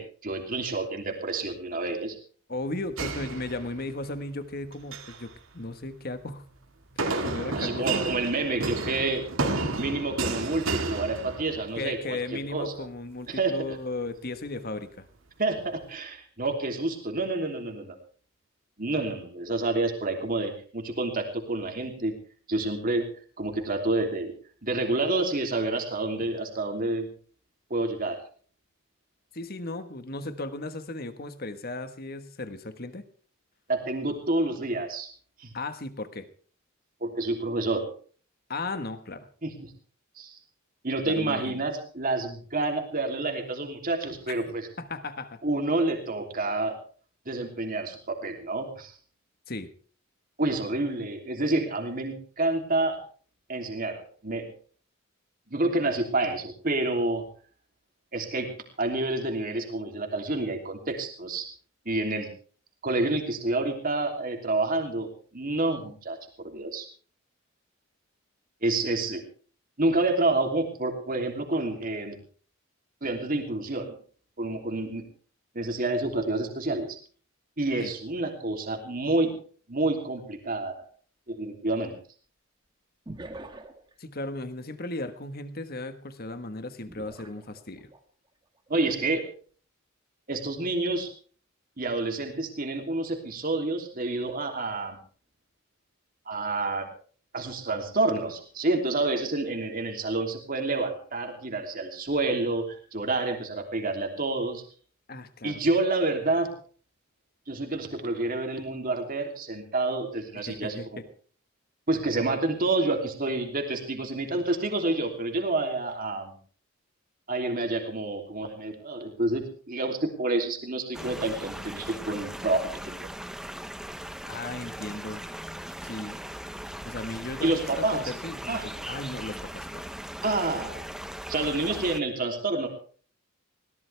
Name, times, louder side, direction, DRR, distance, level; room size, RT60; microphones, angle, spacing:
voice 1, 0.0-2.1 7.5-9.2 9.7-12.9 13.3-13.8 15.4-18.0 18.8-22.1 22.5-23.1 23.4-24.3 24.6-27.1 27.7-28.2 33.7-35.1 35.4-35.5 37.0-37.9 39.4-39.7 40.2-40.4 40.8-44.7 45.4-46.7 47.2-48.9 50.4-53.0 53.5-54.5 55.5-57.2 58.1-58.5 58.8-61.5 61.8-62.3 62.8-66.8 68.6-69.2 69.8-72.2 73.0-74.0 74.4-75.1 75.5-77.0 77.6-79.4 79.7-80.8 81.3-81.9 88.7-89.3 90.3-91.1 91.8-95.0 96.3-96.9 97.3-104.6 105.4-106.5 107.5-111.0 111.9-116.3 117.3-119.4 119.7-123.0 127.4-128.1 128.5-128.6 130.2-130.8 131.3-132.7, right 2 dB, 40° right, 3 dB, 3.1 m, -28 dB
voice 2, 2.5-6.4 7.0-7.9 11.7-15.1 29.3-33.0 35.5-36.3 38.5-39.3 41.0-41.6 44.3-44.4 44.8-45.4 49.5-49.7 77.8-77.9 84.0-87.9 105.1-105.6 110.3-111.0 124.3-125.2 125.8-126.2 126.8-129.9, left 2 dB, 45° left, 10 dB, 1.5 m, -36 dB
sound 1, 3.0-4.0 4.7-5.2 7.0-11.8, right 3 dB, 65° right, 2.1 m, -31 dB
Quick bubble rushes, 80.2-80.3 83.1-83.9 86.9-88.0 88.6-88.8, right 2 dB, 20° right, 1.6 m, -44 dB
sound 2, 120.9-132.0, equal, ahead, 0.7 m, -39 dB
21.0 x 17.5 x 3.5 m, 0.43 s
head